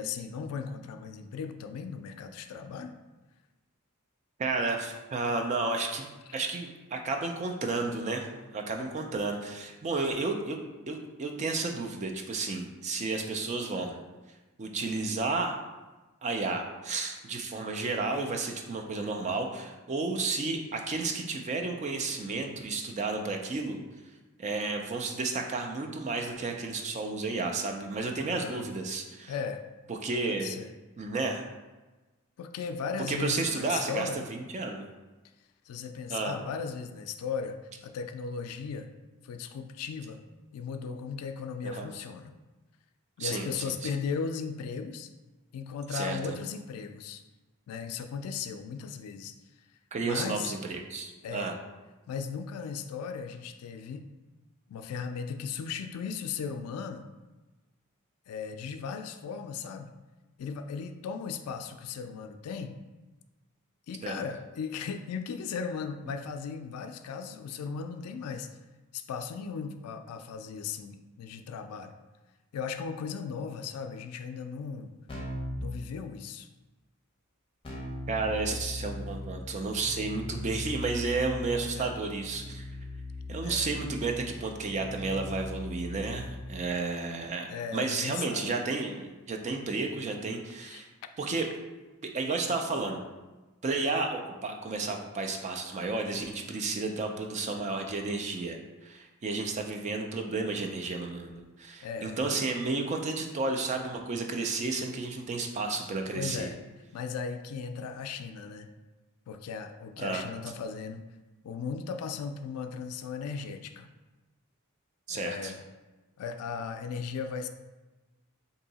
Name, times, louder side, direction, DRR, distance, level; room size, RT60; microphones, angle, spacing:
voice 1, 0.0-2.9 28.3-28.7 29.3-29.6 30.2-30.7 32.4-34.2 35.7-38.9 39.2-40.3 40.5-42.4 43.2-45.1 45.5-47.2 47.7-49.3 50.0-50.6 51.2-51.6 52.1-54.1 54.7-57.1 58.3-59.9 60.4-62.8 63.9-68.5 68.9-71.9 72.5-75.0 75.6-76.5 81.7-82.0 83.4-83.7 87.5-88.5 90.6-90.8 101.8-102.2 106.1-106.6 106.9-108.7 109.3-111.0 111.4-113.9 115.1-115.6 116.2-117.5, left 6 dB, 85° left, 9 dB, 0.3 m, -37 dB
voice 2, 4.4-6.1 6.3-8.3 8.5-10.6 10.9-14.0 14.6-15.6 16.2-23.8 24.4-29.3 29.9-30.5 31.0-31.5 33.1-34.8 36.1-36.3 41.7-41.9 43.2-43.5 45.9-46.2 49.9-51.5 64.0-64.2 78.1-82.7 83.3-90.9 91.2-91.4 92.0-93.0 93.6-98.6 98.8-106.5 110.0-110.2 115.1-115.5, right 3 dB, 30° right, 3 dB, 0.3 m, -32 dB
Keyboard (musical), 75.1-75.7 77.6-86.5, left 1 dB, 25° left, 0.6 m, -39 dB
2.7 x 2.7 x 4.0 m, 1.2 s
head